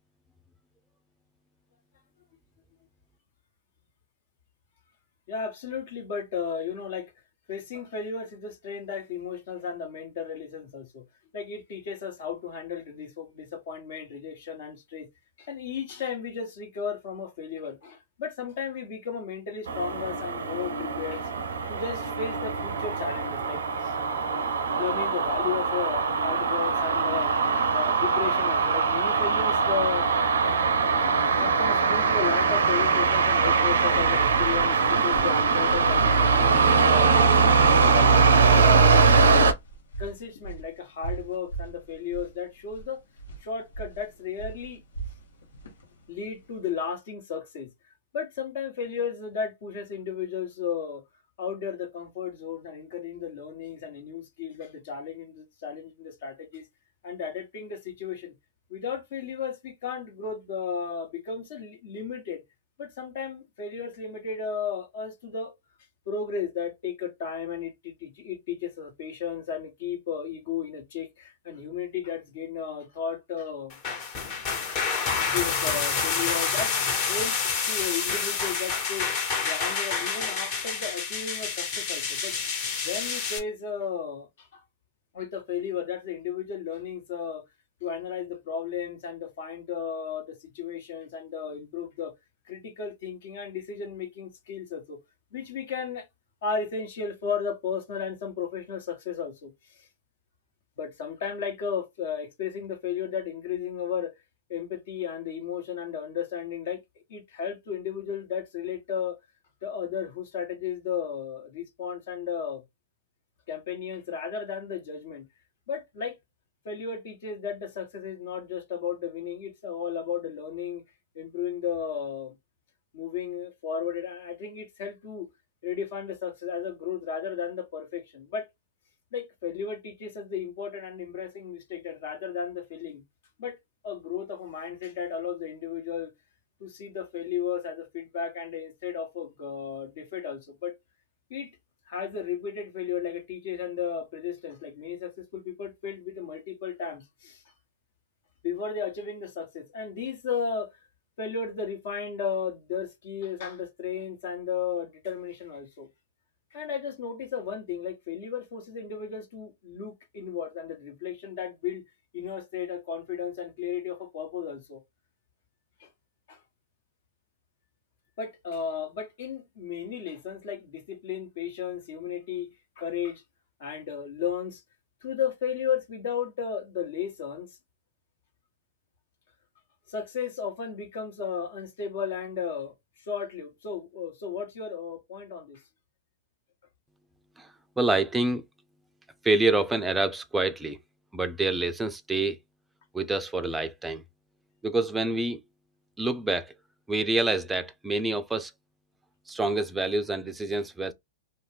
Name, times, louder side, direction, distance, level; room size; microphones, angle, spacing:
voice 1, 5.3-7.1 7.5-11.0 11.3-15.1 15.4-21.3 21.7-23.9 24.7-30.1 31.3-38.1 38.5-39.3 40.0-43.0 43.4-44.8 46.1-47.7 48.1-51.0 51.4-56.7 57.0-58.3 58.7-62.4 62.8-65.5 66.1-74.2 74.7-74.9 75.3-76.7 77.1-79.1 79.4-82.3 82.8-84.6 85.1-87.4 87.8-92.1 92.5-95.0 95.3-96.1 96.4-99.9 100.8-104.1 104.5-106.8 107.1-109.1 109.6-112.6 113.5-115.2 115.7-116.2 116.6-120.8 121.1-122.3 122.9-125.3 125.6-128.4 129.1-133.0 133.4-133.6 133.8-136.1 136.6-140.7 141.3-141.5 141.9-147.4 148.4-150.7 151.2-155.9 156.5-161.8 162.1-164.8 165.8-165.9 166.3-166.4 168.2-172.5 172.8-173.2 173.6-174.6 175.0-177.5 179.9-182.7 183.0-185.6, left 7 dB, 60° left, 1.2 m, -34 dB
sound 1, 19.7-39.5, right 5 dB, 80° right, 0.5 m, -22 dB
sound 2, 35.1-46.8, right 4 dB, 85° left, 0.9 m, -40 dB
sound 3, 73.7-83.4, left 5 dB, 45° left, 1.3 m, -28 dB
voice 2, 187.8-188.4 189.2-190.8 191.1-192.4 192.9-194.0 194.6-195.4 196.0-196.5 196.9-198.5 199.3-200.9, right 2 dB, 10° right, 0.4 m, -27 dB
2.5 x 2.2 x 3.3 m
hypercardioid pair, 115°, 0 cm